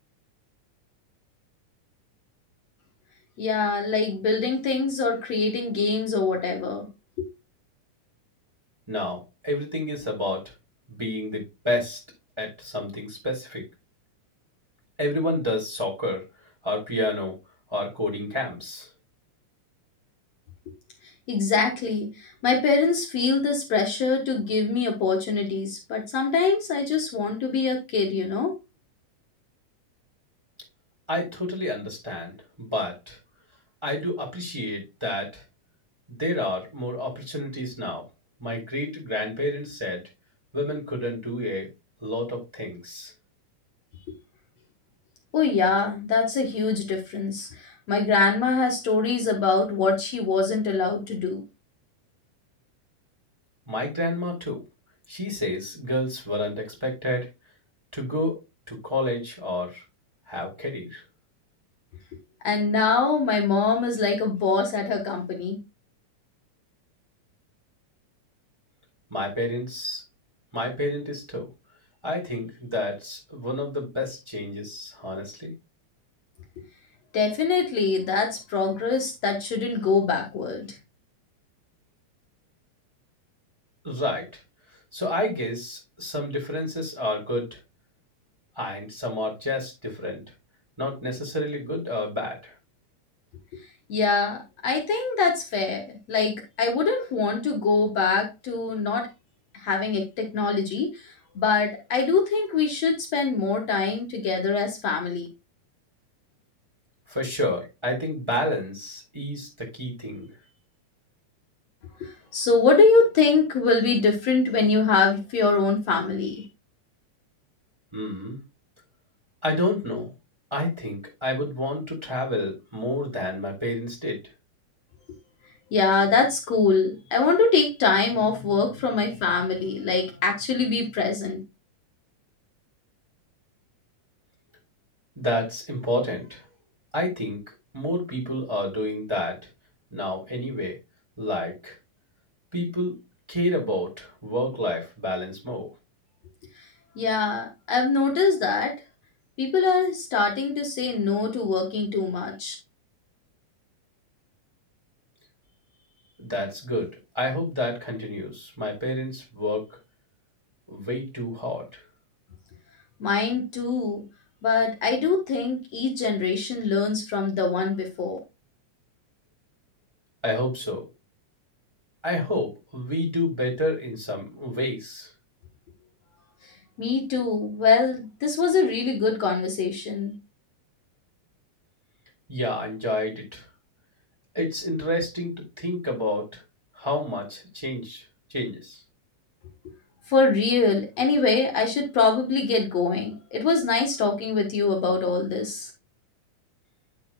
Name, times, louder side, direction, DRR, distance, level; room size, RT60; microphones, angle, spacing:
voice 1, 3.4-6.9 7.2-7.3 21.0-28.5 44.1-44.2 45.3-51.4 62.4-65.6 76.6-76.7 77.1-80.8 93.5-93.6 93.9-99.1 99.5-105.3 112.0-116.5 125.7-131.4 146.6-146.7 147.0-148.7 149.4-152.5 163.0-164.0 164.4-168.2 176.4-180.1 190.1-195.7, left 4 dB, 60° left, 1 dB, 2.6 m, -23 dB
voice 2, 8.9-10.5 10.9-12.0 12.4-13.6 15.0-16.2 16.6-17.3 17.7-18.9 31.1-33.2 33.8-35.4 36.1-38.0 38.4-40.0 40.5-41.7 42.0-43.1 53.7-54.6 55.1-57.3 57.9-58.4 58.7-59.8 60.3-61.0 69.1-70.0 70.5-71.5 72.0-75.5 83.8-84.4 84.9-87.6 88.5-90.2 90.8-92.5 107.1-110.3 117.9-118.4 119.4-120.1 120.5-124.2 135.1-136.5 136.9-137.4 137.7-139.5 139.9-140.8 141.2-141.8 142.5-143.0 143.3-145.7 156.2-159.7 160.7-161.8 170.2-170.8 172.0-175.1 182.3-183.4 184.3-186.4 186.7-188.8, left 1 dB, 10° right, -2 dB, 3.2 m, -29 dB
10.0 x 7.3 x 2.3 m, 0.24 s
omnidirectional pair, 3.5 m